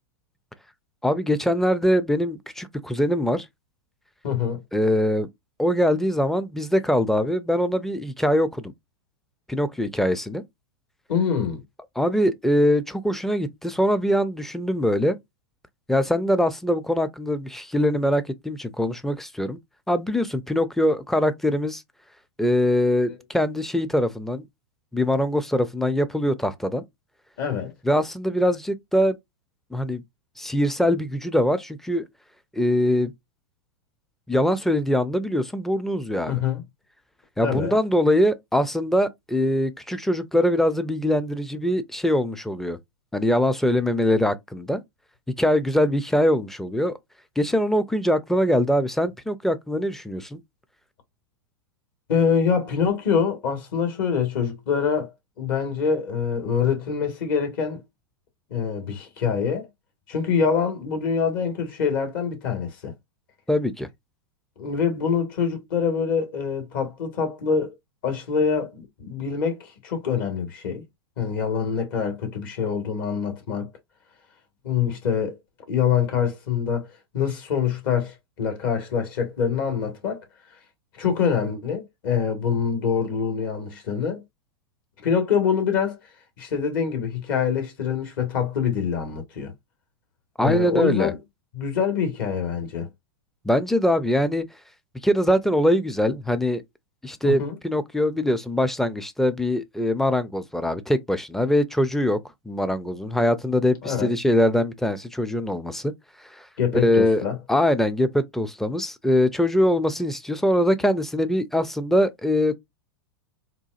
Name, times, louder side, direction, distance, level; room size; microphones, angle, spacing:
voice 1, 1.0-3.5 4.7-5.3 5.6-8.7 9.5-10.4 12.0-15.2 15.9-19.6 19.9-21.8 22.4-24.4 24.9-26.8 27.8-29.2 29.7-30.0 30.4-32.0 32.5-33.1 34.3-36.4 37.4-42.8 43.1-44.8 45.4-47.0 47.4-50.4 63.5-63.9 90.4-91.1 93.4-94.4 95.0-96.6 97.0-102.2 102.5-105.9 106.3-106.5 106.7-112.6, equal, ahead, 0.4 m, -22 dB
voice 2, 4.2-4.6 11.1-11.6 27.4-27.7 36.3-36.6 37.4-37.7 52.1-57.8 58.5-59.7 60.1-62.9 64.6-67.7 68.0-70.8 71.2-73.7 74.6-75.4 75.7-76.9 77.1-80.2 80.9-84.2 85.0-86.0 86.4-89.5 90.4-91.2 91.5-92.9 97.2-97.5 103.8-104.1 106.6-107.4, left 6 dB, 55° left, 1.5 m, -25 dB
3.9 x 2.4 x 2.4 m
figure-of-eight pair, 100°, 13 cm